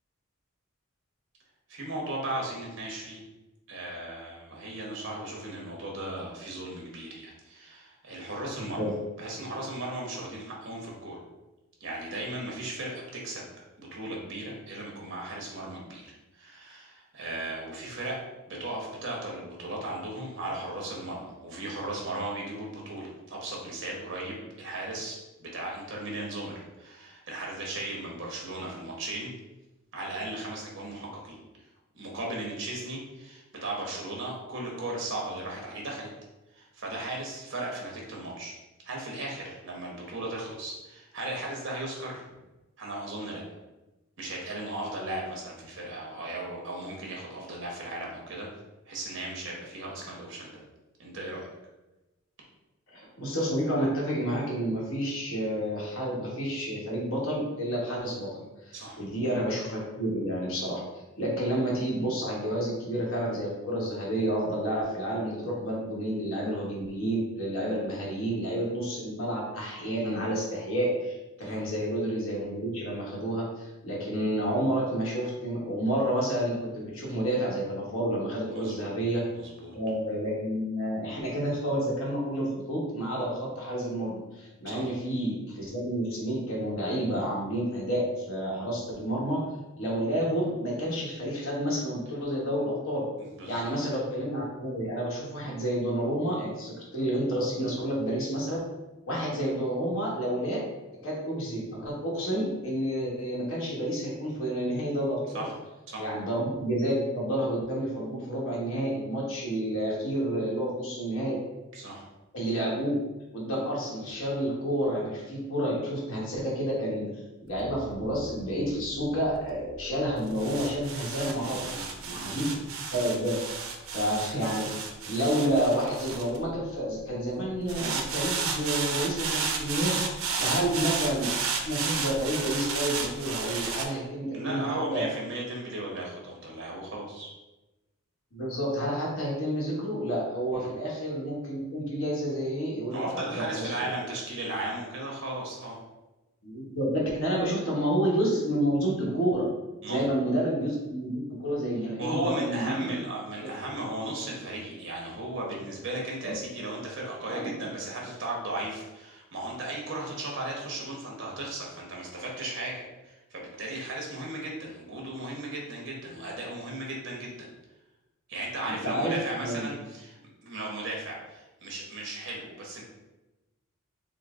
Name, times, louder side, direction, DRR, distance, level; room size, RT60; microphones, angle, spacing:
voice 1, 1.7-3.2 3.7-11.2 11.8-13.5 13.8-18.2 18.5-29.3 29.9-31.4 31.9-36.1 36.5-38.5 38.8-42.3 42.8-43.4 44.2-48.5 48.9-50.6 51.0-51.5 58.7-59.0 71.4-71.6 78.5-79.0 79.3-79.7 84.7-84.9 93.2-93.7 97.6-97.7 105.3-105.5 105.9-106.0 111.7-112.0 121.3-121.8 122.1-122.5 130.4-130.6 134.3-137.3 140.5-140.7 142.9-145.8 149.8-150.3 151.8-167.5 168.3-172.8, right 1 dB, 65° right, -2 dB, 0.9 m, -36 dB
voice 2, 52.9-60.8 61.2-79.2 79.7-89.4 89.8-93.0 93.5-98.6 99.1-100.7 101.0-105.5 106.0-111.4 112.3-113.0 113.3-117.1 117.5-122.5 122.9-123.3 123.9-124.7 125.1-131.3 131.6-134.6 134.9-135.1 138.3-143.7 146.4-149.5 149.9-152.9 153.4-153.5 156.2-156.3 157.3-157.5 168.8-169.8, right 1 dB, 80° left, -3 dB, 1.1 m, -30 dB
sound 1, 117.5-127.0 127.7-133.9, right 5 dB, 85° right, 0.5 m, -33 dB
3.9 x 2.0 x 3.6 m, 1.0 s
head